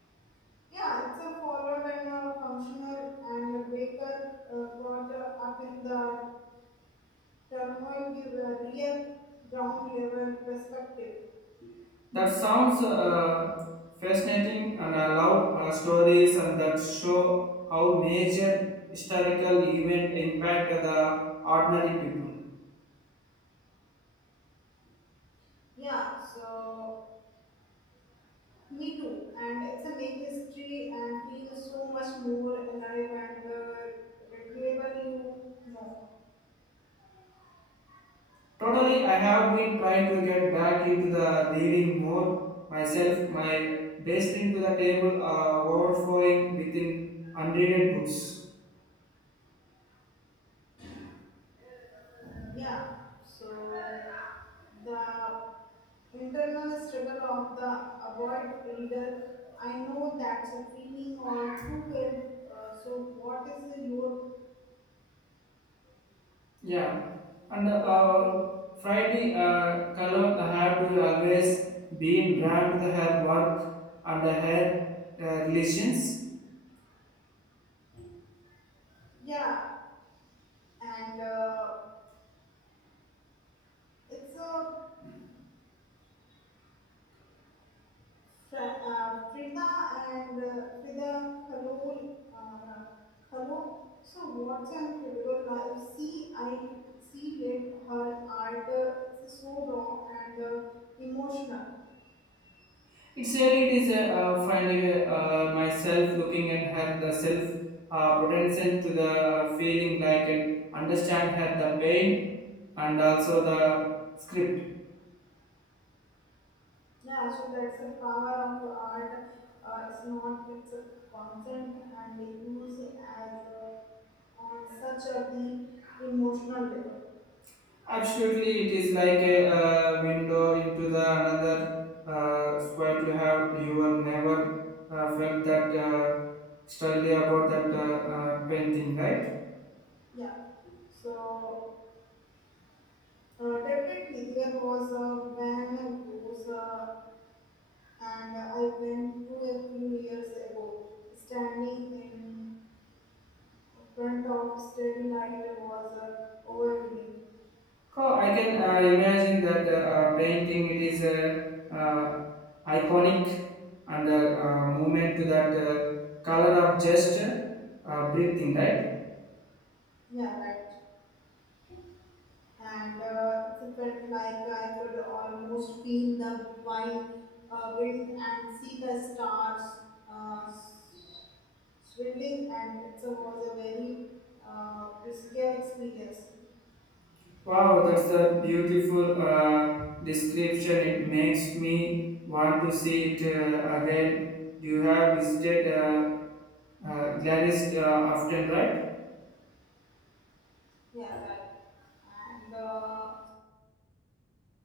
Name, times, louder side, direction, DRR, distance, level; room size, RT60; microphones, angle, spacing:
voice 1, 0.7-6.2 7.5-9.0 9.5-11.1 11.6-11.7 25.8-26.9 28.7-33.9 34.2-35.3 35.7-35.9 50.8-51.0 52.5-52.8 53.3-54.0 54.7-55.4 56.1-59.1 59.6-62.2 62.4-64.2 67.8-68.3 77.9-78.1 79.2-79.6 80.8-81.7 84.1-84.7 88.5-92.0 92.3-92.8 93.3-93.6 94.0-96.7 97.1-97.6 97.9-98.9 99.2-100.6 101.0-101.6 117.0-119.2 119.6-120.3 121.1-123.8 124.4-125.5 126.0-126.9 140.1-140.3 141.0-141.6 143.4-146.9 148.0-150.7 151.3-152.4 154.0-156.1 156.4-157.1 170.1-170.6 171.7-171.8 172.6-177.1 177.5-179.7 180.1-180.7 181.1-181.2 182.0-183.9 184.4-186.1 200.9-201.4 202.0-203.1, left 1 dB, 25° left, -5 dB, 0.5 m, -35 dB
voice 2, 12.1-13.5 14.0-17.4 17.7-18.6 18.9-22.3 38.6-42.4 42.7-47.1 47.3-48.4 51.6-52.6 53.7-54.3 61.3-61.6 66.6-67.0 67.5-68.4 68.8-73.6 74.0-74.8 75.2-76.1 103.2-107.5 107.9-112.2 112.8-113.8 114.3-114.6 125.9-126.0 127.9-131.7 132.0-134.5 134.9-136.2 136.8-139.2 157.9-161.4 161.7-162.1 162.6-163.4 163.9-165.9 166.2-167.4 167.8-168.8 185.2-185.3 187.4-189.7 190.0-192.0 192.3-194.2 194.6-196.1 196.8-198.8, equal, 25° right, -6 dB, 0.9 m, -26 dB
2.9 x 2.2 x 2.9 m, 1.1 s
head